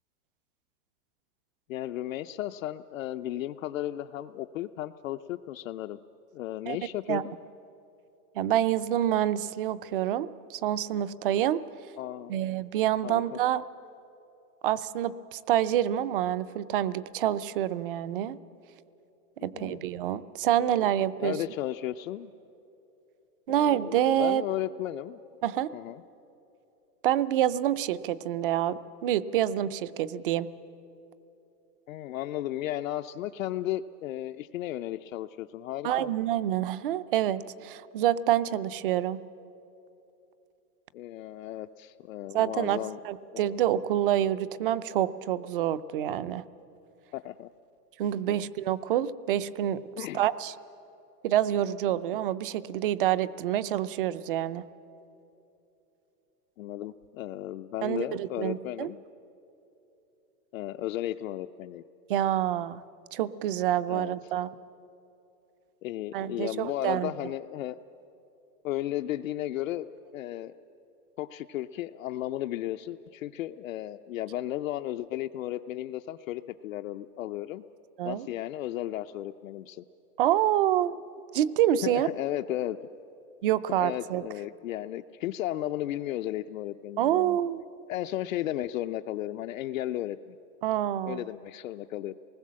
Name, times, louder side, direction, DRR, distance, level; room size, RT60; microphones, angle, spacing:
voice 1, 1.7-6.0 6.3-7.3 12.0-12.3 13.0-13.4 19.4-19.8 20.8-20.9 21.2-22.3 23.5-25.2 25.7-26.0 31.9-36.1 40.9-43.0 43.3-43.6 47.1-47.5 48.3-48.5 50.0-50.2 56.6-59.0 60.5-61.8 63.9-64.2 65.8-67.8 68.6-69.9 70.1-70.5 71.2-77.6 78.0-79.8 81.8-82.8 83.8-87.4 87.9-90.4 91.1-92.2, left 13 dB, 60° left, 7 dB, 0.6 m, -34 dB
voice 2, 8.4-11.6 12.3-13.6 14.6-18.4 19.4-21.4 23.5-24.4 25.4-25.7 27.0-30.5 35.8-39.2 42.3-42.8 43.0-46.4 48.0-50.5 51.2-54.6 57.8-58.9 62.1-62.8 63.1-64.5 66.1-67.1 78.0-78.3 80.2-81.0 81.3-82.1 83.4-84.3 87.0-87.6 90.6-91.2, right 11 dB, 35° right, 15 dB, 0.5 m, -27 dB
27.0 x 20.0 x 7.5 m, 2.9 s
supercardioid pair, 165°, 46 cm